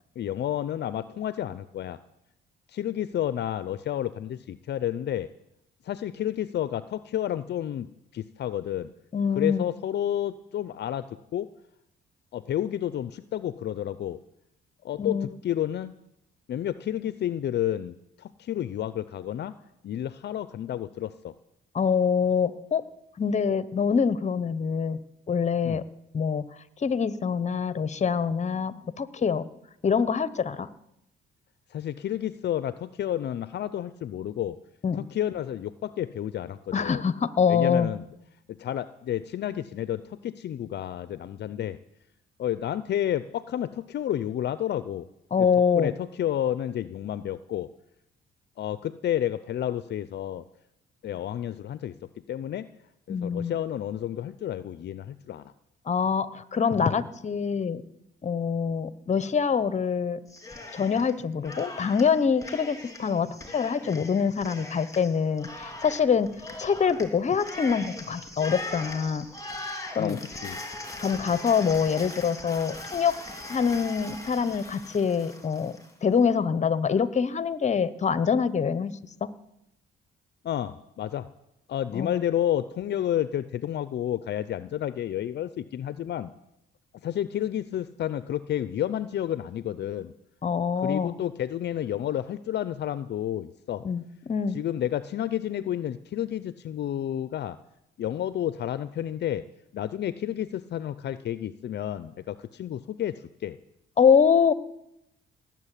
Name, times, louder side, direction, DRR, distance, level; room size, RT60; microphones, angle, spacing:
voice 1, 0.2-2.0 2.7-5.3 5.8-8.9 9.4-11.5 12.3-14.2 14.8-15.9 16.5-19.5 19.8-21.3 25.6-25.8 31.7-34.6 35.0-37.0 37.5-38.0 38.5-41.8 42.4-45.1 45.4-45.5 45.7-47.7 48.6-50.4 51.0-51.9 52.3-52.7 53.1-55.5 70.0-70.6 80.4-81.3 81.7-86.3 87.0-90.1 90.8-93.9 94.5-97.6 98.0-99.4 99.7-103.6, left 11 dB, 60° left, 15 dB, 0.6 m, -30 dB
voice 2, 9.1-9.7 15.0-15.3 21.7-22.8 23.2-25.0 25.3-25.8 26.1-26.5 26.8-29.5 29.8-30.7 34.8-35.0 36.7-37.9 45.3-45.9 53.1-53.5 55.9-57.8 58.2-60.2 60.7-66.3 66.6-69.3 69.9-70.2 71.0-73.1 73.5-75.8 76.0-79.0 81.9-82.2 90.4-91.1 93.8-94.6 104.0-104.5, left 6 dB, 35° left, 17 dB, 0.9 m, -25 dB
Cheering, 60.3-61.1 61.4-75.9, left 2 dB, 15° left, 3.2 m, -40 dB
18.5 x 7.4 x 10.0 m, 0.82 s
cardioid pair, 90°, 20 cm